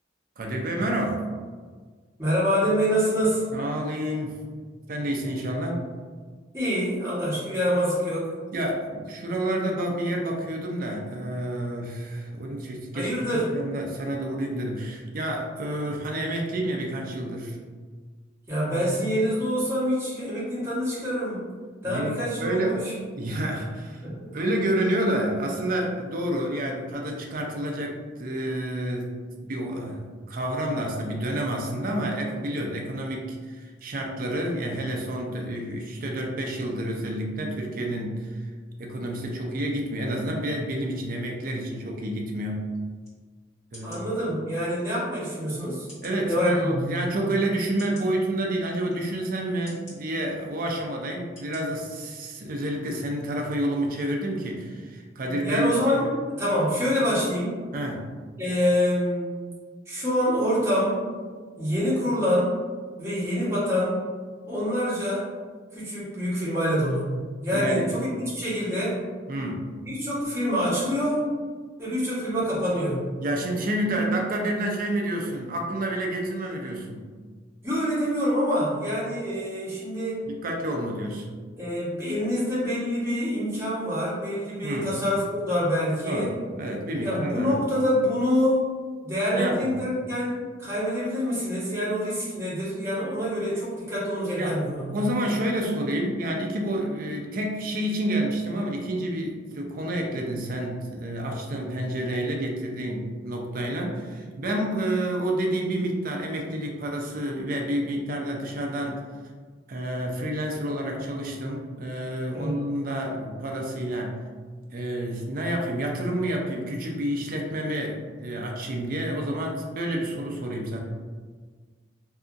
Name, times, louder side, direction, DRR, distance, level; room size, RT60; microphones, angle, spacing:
voice 1, 0.4-1.2 3.5-4.4 4.9-5.8 8.5-17.6 18.7-18.8 21.8-22.9 23.2-24.0 24.3-29.2 29.4-38.4 38.8-42.7 43.7-44.0 46.0-55.7 57.7-58.1 67.5-67.9 69.3-69.7 73.2-77.1 80.3-81.3 84.6-84.9 86.1-87.6 89.3-89.7 94.4-94.6 94.9-109.0 109.7-114.2 114.7-120.8, right 1 dB, 50° right, 1 dB, 0.5 m, -29 dB
voice 2, 2.2-3.4 6.5-8.3 12.9-13.5 18.5-21.5 21.8-22.9 24.0-24.3 43.8-45.9 46.2-46.9 55.3-57.6 58.4-59.3 59.9-61.0 61.6-62.6 63.0-64.0 64.5-65.3 65.7-67.1 67.4-68.1 68.3-69.0 69.8-71.3 71.8-73.1 73.9-74.0 77.6-80.2 81.6-86.3 87.0-88.6 89.0-94.9 112.3-112.6, equal, 15° right, -10 dB, 1.0 m, -26 dB
sound 1, 43.0-43.2 43.7-44.0 44.8-44.9 45.9-46.2 46.9-47.0 47.8-48.1 48.9-49.0 49.7-50.0 50.7-50.8 51.4-51.6 52.0-52.1, left 1 dB, 40° left, 1.3 m, -47 dB
2.7 x 2.5 x 2.4 m, 1.5 s
head